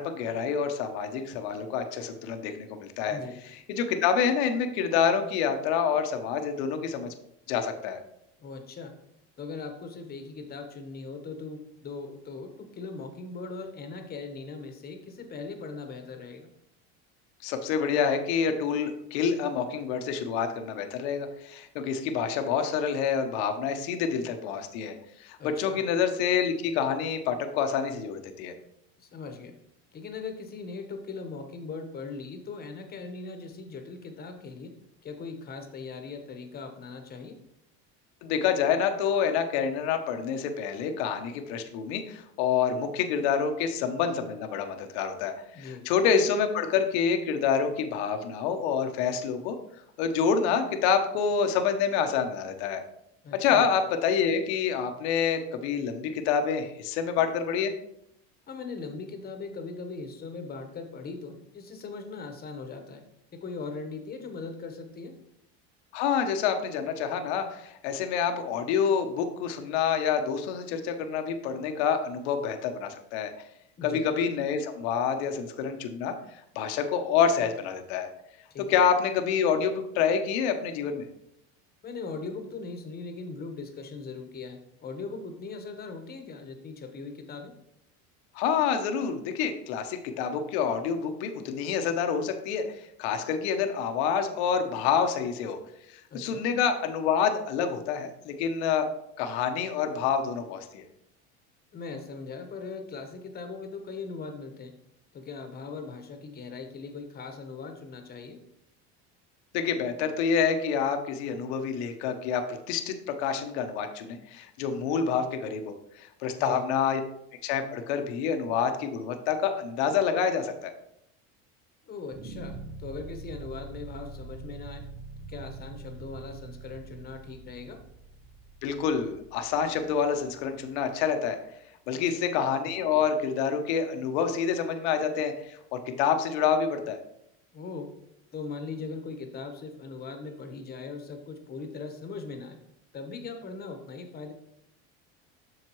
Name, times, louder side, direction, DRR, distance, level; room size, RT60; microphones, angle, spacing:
voice 1, 0.0-3.2 3.7-7.1 7.5-8.0 17.4-24.9 25.2-28.5 38.2-49.5 50.0-52.8 53.3-57.7 65.9-73.3 73.8-76.1 76.5-78.1 78.6-81.1 88.3-95.6 96.1-98.9 99.2-100.8 109.5-117.0 117.4-120.7 128.6-131.4 131.9-137.0, left 7 dB, 80° left, 7 dB, 1.0 m, -27 dB
voice 2, 8.4-8.9 9.4-16.5 25.4-25.8 29.0-29.5 29.9-34.7 35.0-37.4 45.5-45.8 53.2-53.7 58.5-63.0 63.4-65.1 73.8-74.0 78.5-78.8 81.8-87.5 96.1-96.4 101.7-104.7 105.1-108.4 116.4-116.6 121.8-124.8 125.3-127.8 131.9-132.2 137.5-137.9 138.3-142.6 142.9-144.3, left 4 dB, 30° left, 6 dB, 1.2 m, -40 dB
sound 1, 122.1-131.2, right 3 dB, 25° right, 0.7 m, -44 dB
7.7 x 6.5 x 3.1 m, 0.78 s
supercardioid pair, 125°, 32 cm